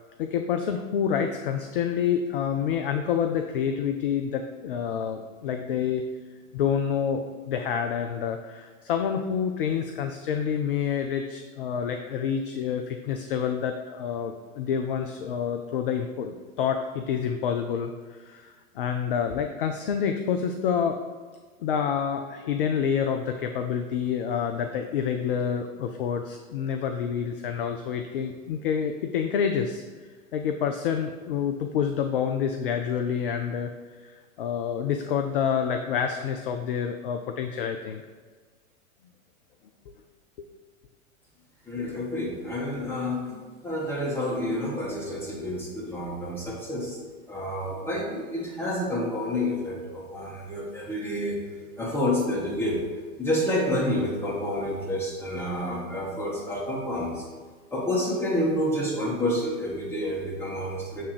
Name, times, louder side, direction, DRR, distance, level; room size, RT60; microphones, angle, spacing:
voice 1, 0.2-6.0 6.5-21.0 21.6-29.8 30.3-33.7 34.0-38.0 40.4-40.5 41.8-41.9, left 7 dB, 40° left, 5 dB, 0.4 m, -28 dB
voice 2, 41.7-43.4 43.6-47.0 47.3-51.4 51.8-52.8 53.2-57.2 57.7-61.0, left 1 dB, 5° left, -5 dB, 1.6 m, -29 dB
6.5 x 3.4 x 4.9 m, 1.5 s
figure-of-eight pair, 100°, 43 cm